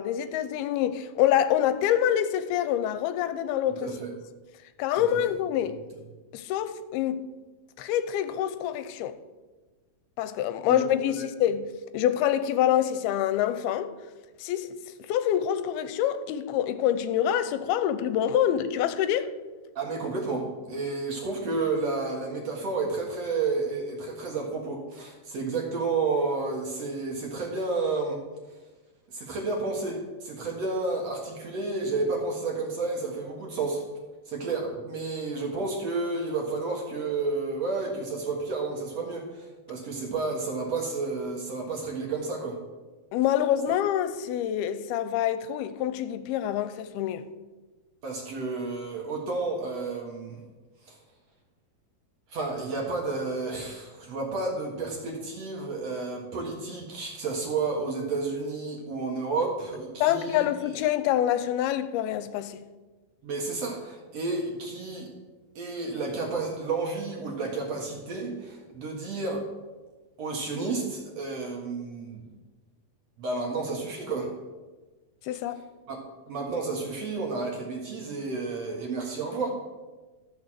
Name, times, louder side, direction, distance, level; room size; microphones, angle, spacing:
voice 1, 0.0-4.0 4.8-5.8 6.3-7.2 7.8-9.2 10.2-13.9 14.4-14.8 15.1-19.3 43.1-47.2 60.0-62.6 75.3-75.6, left 11 dB, 90° left, 2.6 m, -26 dB
voice 2, 3.8-4.1 5.0-5.2 10.7-11.3 19.8-28.2 29.1-33.8 34.3-42.6 48.0-50.4 50.8-51.0 52.3-60.8 63.2-65.1 65.6-69.4 70.2-72.2 73.2-74.3 75.5-75.6 75.9-79.5, right 3 dB, 50° right, 2.3 m, -31 dB
13.5 x 6.4 x 7.5 m
omnidirectional pair, 4.5 m